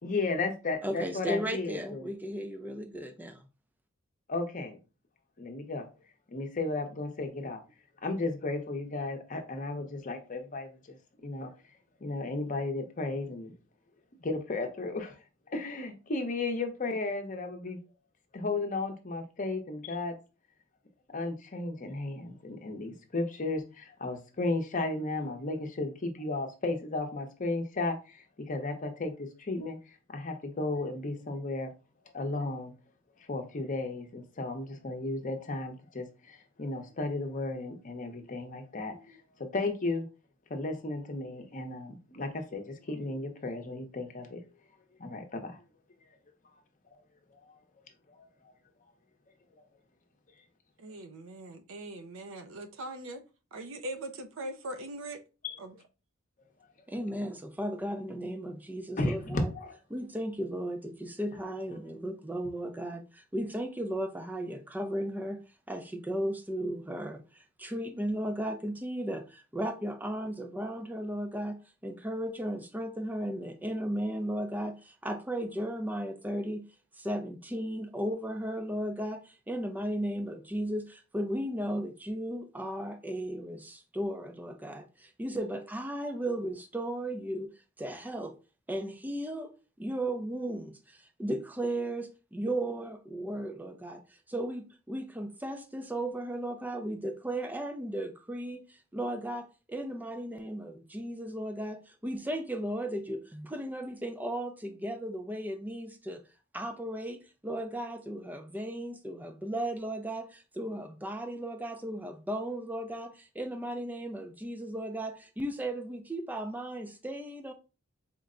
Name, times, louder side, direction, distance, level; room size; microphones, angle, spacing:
voice 1, 0.0-2.1 4.3-4.8 5.4-5.9 6.3-7.6 8.0-11.0 11.2-11.5 12.0-13.5 14.2-17.8 18.3-20.2 21.1-31.7 32.1-32.7 33.3-40.1 40.5-44.4 45.0-45.6 46.9-47.0 47.3-47.6 48.1-48.3 49.6-49.7 55.4-55.6 59.0-59.8, left 2 dB, 40° left, 0.7 m, -34 dB
voice 2, 0.8-3.4 56.9-59.5 59.9-65.4 65.7-76.6 77.0-87.5 87.8-88.3 88.7-89.5 89.8-106.2 106.5-117.5, right 1 dB, 10° right, 0.4 m, -35 dB
voice 3, 50.8-53.2 53.5-55.2 55.6-55.7, right 1 dB, 70° right, 0.5 m, -41 dB
4.4 x 2.1 x 3.7 m
head